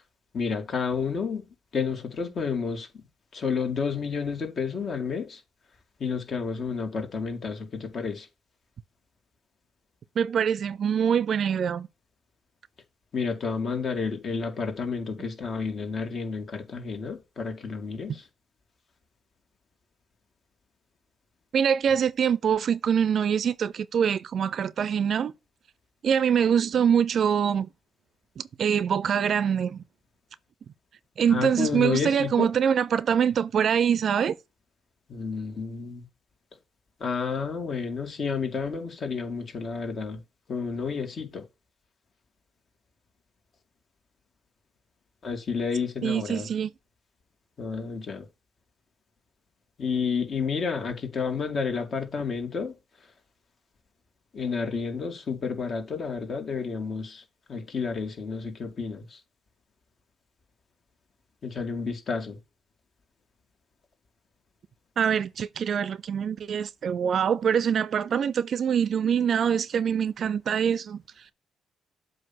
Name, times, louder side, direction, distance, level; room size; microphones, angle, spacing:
voice 1, 0.3-1.4 1.7-2.9 3.3-5.4 6.0-8.3 13.1-18.2 31.3-32.5 35.1-36.0 37.0-40.2 40.5-41.4 45.2-46.5 47.6-48.2 49.8-52.7 54.3-57.2 57.5-59.0 61.4-62.4, left 5 dB, 50° left, 2.1 m, -30 dB
voice 2, 10.2-11.9 21.5-25.3 26.0-27.7 28.4-29.8 31.2-34.4 46.0-46.7 65.0-71.0, right 8 dB, 55° right, 0.5 m, -24 dB
7.8 x 2.8 x 5.9 m
cardioid pair, 90°, 0 cm